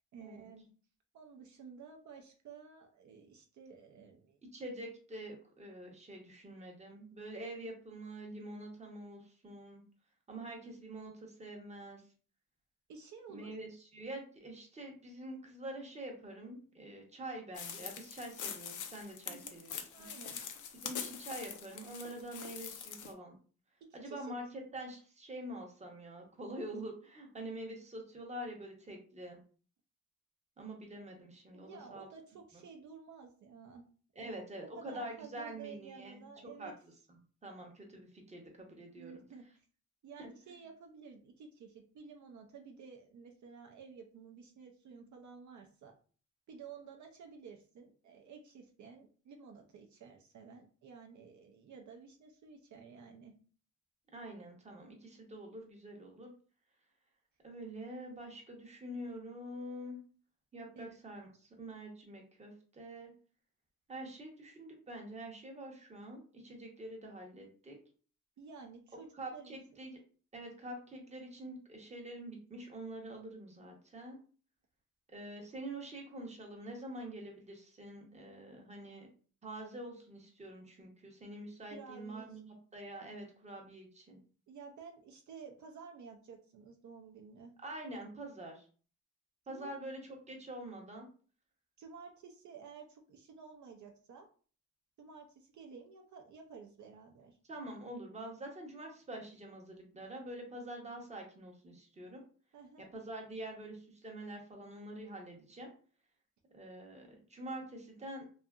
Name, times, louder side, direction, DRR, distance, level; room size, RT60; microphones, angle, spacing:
voice 1, 0.1-0.7 1.1-4.4 12.9-13.5 19.3-19.6 19.9-20.4 23.8-24.3 31.5-33.8 34.1-34.4 34.8-36.7 38.9-39.5 40.0-45.9 46.5-53.3 60.7-61.0 68.4-69.8 81.7-82.4 84.5-87.5 89.5-89.8 91.8-94.3 95.0-97.4 102.5-102.9, right 5 dB, 65° right, 3 dB, 0.5 m, -52 dB
voice 2, 4.5-9.8 10.3-12.0 13.3-20.1 20.8-23.3 23.9-29.4 30.6-32.1 34.2-36.2 36.6-36.7 37.4-39.2 40.2-40.3 54.1-56.3 57.4-60.0 60.5-63.1 63.9-67.8 69.1-70.0 70.3-74.2 75.1-79.1 79.4-84.2 87.6-88.7 89.5-90.0 90.3-91.1 97.5-102.2 102.9-105.7 106.5-108.3, right 1 dB, 20° right, 1 dB, 0.7 m, -46 dB
sound 1, 17.5-23.1, left 7 dB, 70° left, 0.5 m, -44 dB
2.7 x 2.4 x 2.3 m, 0.41 s
cardioid pair, 105°, 31 cm